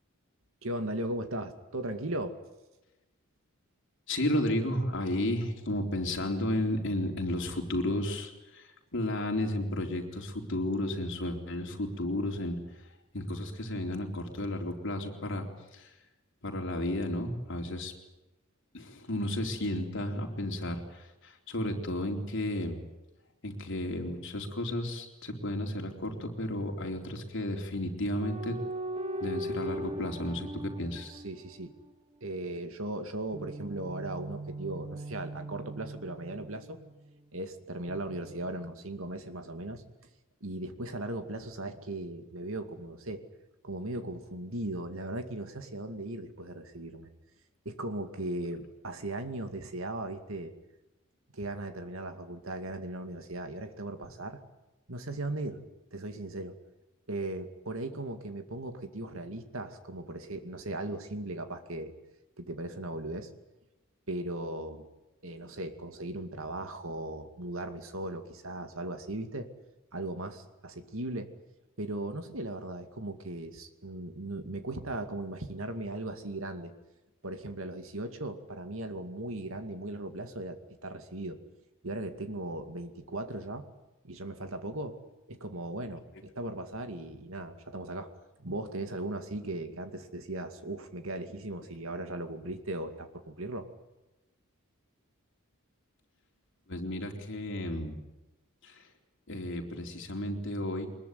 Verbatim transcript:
¿Qué onda, Leo? ¿Cómo estás? ¿Todo tranquilo? Sí, Rodrigo, ahí como pensando en, en- en los futuros planes, en proyectos futuros, en sueños futuros, en, en cosas que se vengan a corto y a largo plazo para, para la vida, ¿no? A veces uno se sienta a pensar sobre todo en que, en que muchas cosas se pueden hacer a corto, pero hay otras que definitivamente deben ser a largo plazo. No sé tú qué piensas. Sí, sí, sí. Eh, yo, yo, por ejemplo, ahora un objetivo, no sé si a, a corto plazo, pero a mediano plazo, es terminar la universidad ahora en unos cinco meses más o menos. Y después a largo plazo, sabes que me veo como, no sé, como medio confundido. La verdad que no sé hacia dónde ir después de recibirme. Es como que hace años deseaba, viste, qué ganas de terminar la facultad, qué ganas de terminar la universidad. Y ahora que está por pasar, no sé hacia dónde ir, te soy sincero. Eh, por ahí como que me pongo objetivos realistas, como por decir, no sé, algo simple capaz que, que te parece una boludez, pero, eh, no sé, conseguir un trabajo, mudarme solo quizás, o algo así, ¿viste? Algo más asequible. Pero no sé, la verdad, es como que es- mm, me cuesta como imaginarme algo así grande. Por ejemplo, a los dieciocho para mí algo muy grande y muy largo plazo era estar recibido. Y ahora que tengo veinticuatro ya, y ya me falta poco, es como, bueno, está por pasar y, y nada, ya estamos acá. ¿Vos tenés alguno así que, que antes decías, uff, me queda lejísimo si ahora ya lo cumpliste o estás por cumplirlo? Pues mira que eh, precisamente hoy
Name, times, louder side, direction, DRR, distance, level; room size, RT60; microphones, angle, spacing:
voice 1, 0.6-2.4 31.1-31.7 32.2-36.8 37.3-39.8 40.4-43.2 43.6-47.1 47.6-50.5 51.3-54.4 54.9-55.6 55.9-56.6 57.1-61.9 62.4-63.3 64.1-64.9 65.2-69.5 69.9-71.3 71.8-76.7 77.2-81.4 81.8-83.7 84.0-85.0 85.3-88.1 88.4-93.7, right 1 dB, 70° right, 8 dB, 2.4 m, -38 dB
voice 2, 4.1-16.1 16.4-17.9 18.7-22.8 23.4-28.6 29.2-31.1 96.7-98.0 98.6-98.9 99.3-100.9, left 1 dB, 60° left, 3 dB, 3.9 m, -33 dB
sound 1, 28.2-31.9 33.3-37.1 37.9-39.1, right 1 dB, 25° right, 1.9 m, -39 dB
23.5 x 21.0 x 9.4 m, 1.0 s
head